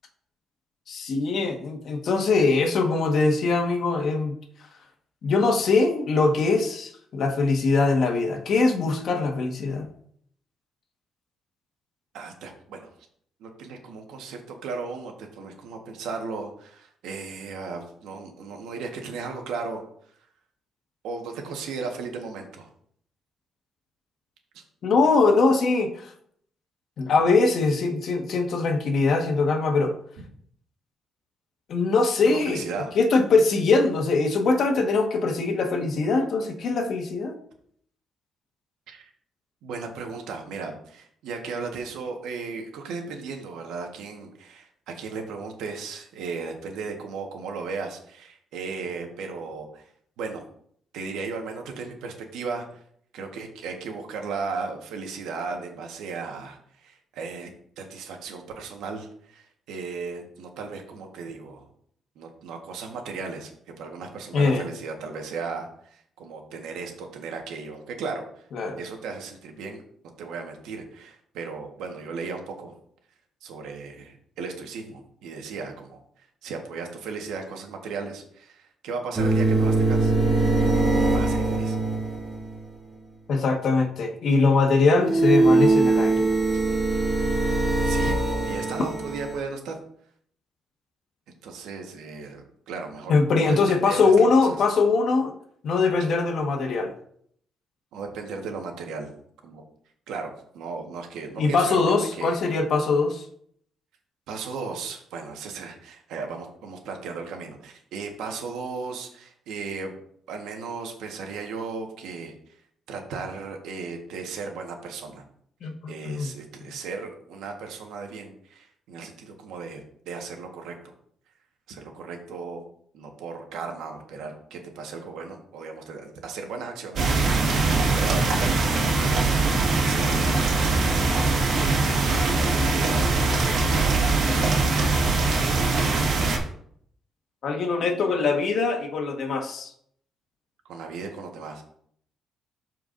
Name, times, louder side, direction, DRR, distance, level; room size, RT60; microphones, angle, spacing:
voice 1, 0.9-4.4 5.2-9.9 24.8-26.1 27.0-29.9 31.7-32.7 32.9-37.3 64.3-64.6 68.5-68.8 83.3-86.3 93.1-95.3 95.6-96.9 101.4-103.2 115.6-116.3 137.4-139.7, left 3 dB, 65° left, 3 dB, 1.4 m, -22 dB
voice 2, 12.1-12.9 13.4-19.8 21.0-22.7 24.5-24.6 32.2-32.9 38.9-39.1 39.6-49.9 50.2-50.4 50.9-52.8 53.1-61.7 62.1-68.5 68.8-69.8 70.2-72.7 73.4-80.1 81.1-81.8 86.5-86.6 87.8-89.8 91.4-94.6 96.0-96.1 97.9-99.1 99.4-99.6 100.1-102.4 104.3-110.0 110.3-112.3 112.9-115.2 115.9-120.9 121.7-122.6 122.9-127.5 127.8-129.2 129.9-130.9 131.1-136.5 140.6-141.6, right 4 dB, 90° right, 3 dB, 1.4 m, -36 dB
sound 1, 79.1-82.7 85.0-89.4, right 2 dB, 25° right, 2.0 m, -22 dB
sound 2, 127.0-136.4, right 3 dB, 65° right, 1.9 m, -22 dB
12.5 x 4.6 x 2.6 m, 0.65 s
cardioid pair, 90°, 0 cm